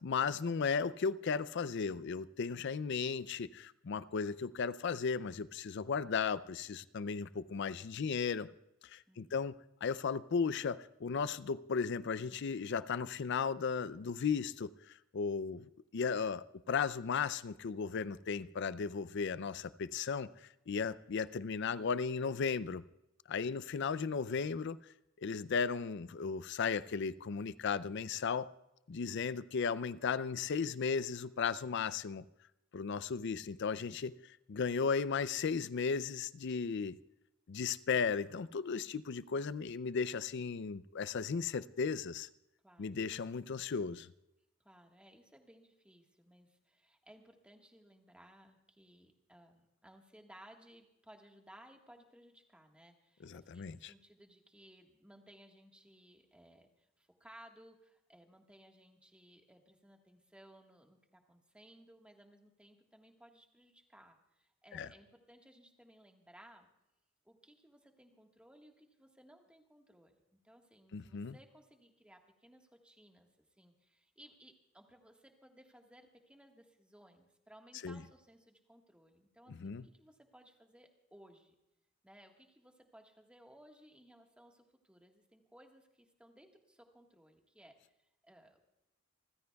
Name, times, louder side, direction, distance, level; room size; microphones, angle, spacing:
voice 1, 0.0-8.5 8.8-15.7 15.9-20.3 20.7-22.8 23.3-24.8 25.2-28.5 28.9-32.2 32.7-34.2 34.5-37.0 37.5-42.3 42.8-44.1 53.2-53.9 64.7-64.9 70.9-71.3 77.8-78.0 79.6-79.8, left 5 dB, 55° left, 0.4 m, -35 dB
voice 2, 9.1-9.5 42.6-43.1 44.6-66.7 67.2-70.2 70.4-73.3 73.6-81.5 82.0-88.6, right 1 dB, 5° right, 1.5 m, -61 dB
27.5 x 15.0 x 2.3 m
head